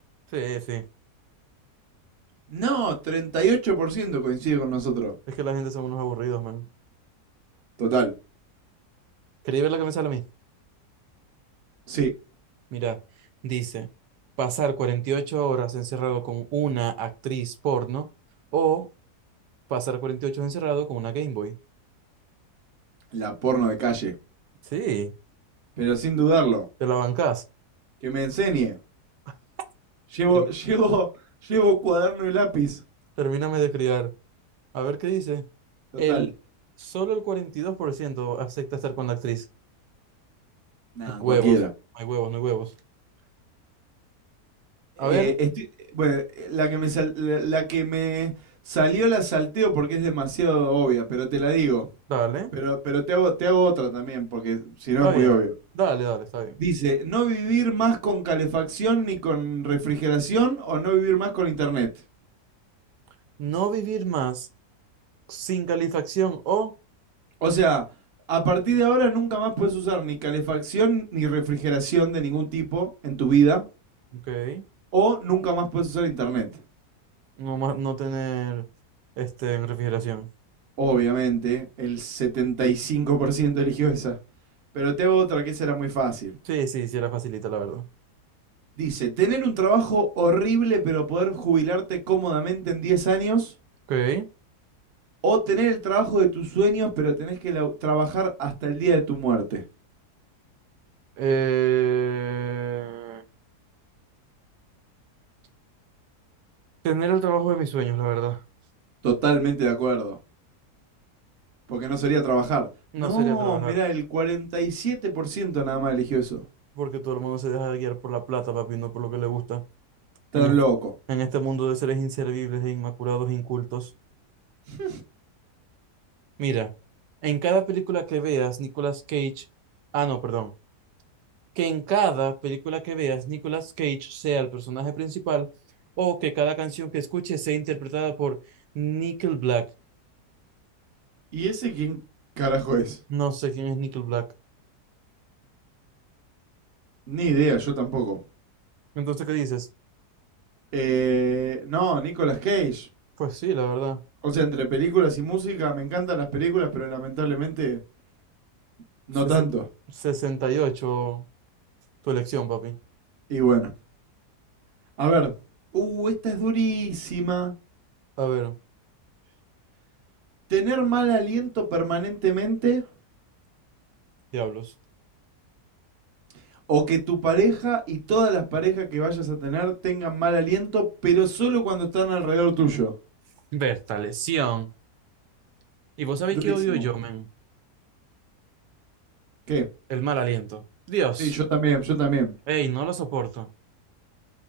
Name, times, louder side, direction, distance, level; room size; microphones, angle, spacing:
voice 1, 0.3-0.8 5.3-6.6 9.4-10.2 12.7-13.0 13.4-13.9 14.4-18.1 18.5-18.9 19.7-21.6 24.7-25.1 26.8-27.4 30.3-30.5 33.2-34.1 34.7-35.4 36.0-36.3 36.8-39.4 41.1-41.6 42.0-42.7 45.0-45.3 52.1-52.5 55.0-55.4 55.8-56.6 63.4-64.5 65.3-66.7 74.1-74.6 77.4-78.6 79.2-80.3 86.5-87.8 93.9-94.3 101.2-103.2 106.8-108.4 112.9-113.8 116.8-119.6 120.3-120.5 121.1-123.9 126.4-126.7 127.2-129.4 129.9-130.5 131.6-135.5 136.0-138.4 138.7-139.7 143.1-144.3 149.0-149.7 153.2-154.0 159.2-159.3 160.0-161.2 162.0-162.8 168.2-168.5 174.3-174.7 183.5-184.7 186.0-187.3 189.9-190.6 190.9-191.4 192.5-193.5, right 8 dB, 85° right, 1.2 m, -26 dB
voice 2, 2.5-5.1 7.8-8.1 11.9-12.1 23.1-24.1 25.8-26.6 28.0-28.8 30.1-31.1 31.4-32.8 36.1-36.3 41.0-41.7 45.0-45.5 45.9-48.3 48.7-51.9 52.5-55.5 56.6-61.9 67.4-67.8 68.3-73.6 74.9-76.6 80.8-84.2 84.7-86.3 88.8-93.5 95.2-99.6 109.0-110.2 111.7-112.7 113.0-116.4 120.3-120.9 124.7-125.0 141.3-142.0 142.4-143.0 147.1-148.2 150.7-152.9 154.2-157.8 159.1-159.6 163.3-163.7 165.0-165.3 165.7-167.5 170.5-172.8 176.7-182.9 186.4-186.8 189.5-189.7 191.2-192.3, right 5 dB, 50° right, 0.9 m, -23 dB
3.7 x 2.7 x 2.4 m
omnidirectional pair, 1.7 m